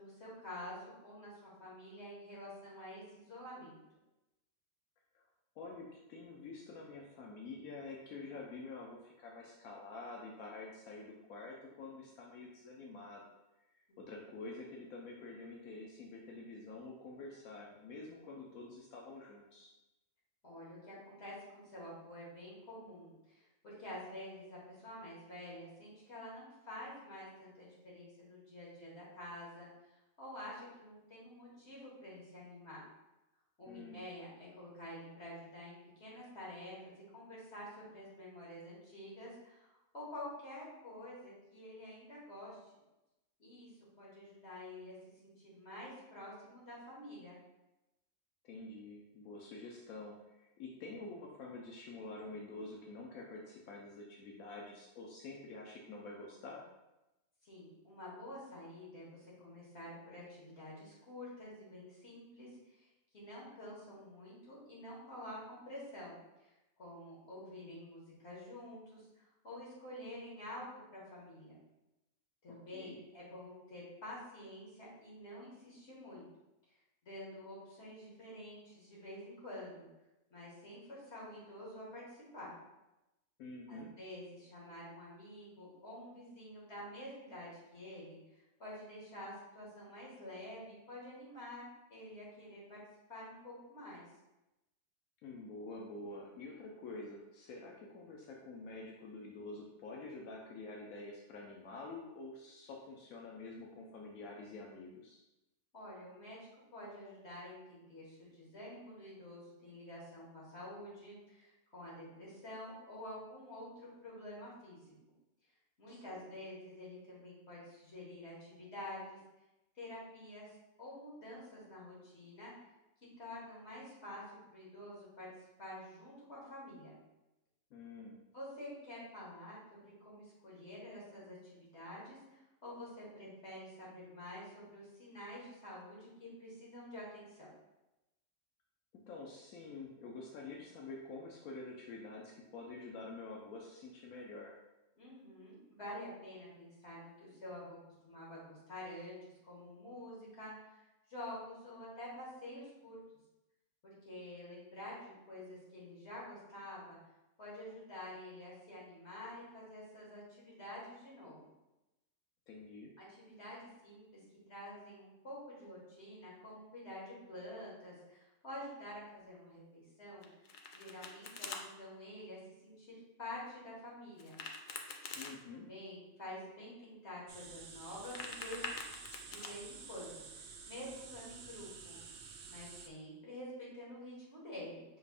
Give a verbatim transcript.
no seu caso ou na sua família em relação a esse isolamento? Olha, o que tenho visto na minha família é que eu já vi meu avô ficar mais calado e parar de sair do quarto quando está meio desanimado. Outra coisa é que ele também perdeu o interesse em ver televisão ou conversar, mesmo quando todos estavam juntos. Olha, o que acontece com seu avô é bem comum, porque às vezes a pessoa mais velha sente que ela não faz mais tanta diferença no dia a dia da casa, ou acha que não tem um motivo para ele se animar. Uma Hum, ideia é colocar ele para ajudar em pequenas tarefas e conversar sobre as memórias antigas ou qualquer coisa que ele ainda goste. E isso pode ajudar ele a se sentir mais próximo da família. entendi. Boa sugestão. E tem alguma forma de estimular um idoso que não quer participar das atividades ou sempre acha que não vai gostar? Sim, uma boa saída é você começar por atividades curtas e bem simples, que não cansam muito e não colocam pressão, como ouvirem música juntos ou escolherem algo para a família. Ok. Também é bom ter paciência e não insistir muito, dando opções diferentes de vez em quando, mas sem forçar o idoso a participar. Às Uhum. vezes, chamar um amigo ou um vizinho da mesma idade que ele pode deixar a situação mais leve e pode animar ele a querer participar um pouco mais. Hum, boa, boa. E outra coisa, será que conversar com o médico do idoso pode ajudar a criar ideias para animá-lo ou só funciona mesmo com familiares e amigos? Olha, o médico pode ajudar a entender se o desânimo do idoso tem ligação com a saúde, com a depressão ou algum outro problema físico. Muitas Sei. vezes ele também pode sugerir atividades, terapias ou mudanças na rotina que tornam mais fácil para o idoso participar junto com a família. Hum, Você quer falar sobre como escolher essas atividades ou você prefere saber mais sobre os sinais de saúde que precisam de atenção? então, sim, eu gostaria de saber como escolher atividades que podem ajudar o meu avô a se sentir melhor. Uhum. Vale a pena pensar no que o seu avô costumava gostar antes, como música, jogos ou até passeios curtos, porque lembrar de coisas que ele já gostava pode ajudar ele a se animar e fazer essas atividades de novo. Entendi. Atividades simples que trazem um pouco de rotina, como cuidar de plantas ou ajudar a fazer uma refeição, geralmente ajudam ele a se sentir parte da família. Uhum. Também faz bem tentar coisas novas de vez de vez em quando, mesmo estando em grupo, mas sempre respeitando o ritmo dele.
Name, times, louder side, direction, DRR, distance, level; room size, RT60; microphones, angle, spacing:
voice 1, 0.0-3.8 13.9-14.0 20.4-32.8 33.6-35.7 36.0-36.8 37.1-42.6 43.4-43.7 44.0-45.0 45.2-47.4 57.4-62.9 63.1-71.6 72.4-76.3 77.0-79.9 80.3-82.6 83.7-92.8 93.1-94.1 105.7-114.9 115.8-119.2 119.8-122.5 123.2-124.2 124.5-125.3 125.6-127.0 128.3-137.5 145.0-147.8 148.0-149.2 149.4-153.0 154.1-157.0 157.4-161.4 163.0-164.2 164.5-170.3 170.7-174.4 175.5-178.7 179.2-182.0 182.5-184.8, left 1 dB, 55° left, -6 dB, 2.0 m, -49 dB
voice 2, 5.6-13.2 13.7-19.7 33.6-34.0 48.4-56.6 72.7-73.0 83.4-83.9 95.2-105.2 115.9-116.2 127.7-128.2 138.9-144.5 162.5-162.9 175.1-175.7, left 3 dB, 85° left, -1 dB, 1.1 m, -48 dB
Domestic sounds home sounds, 170.2-171.6 174.2-175.3 177.9-179.5, left 4 dB, 70° left, 0.4 m, -45 dB
sound 1, 177.3-182.9, right 5 dB, 65° right, 0.5 m, -51 dB
6.3 x 3.4 x 2.5 m, 0.97 s
omnidirectional pair, 1.4 m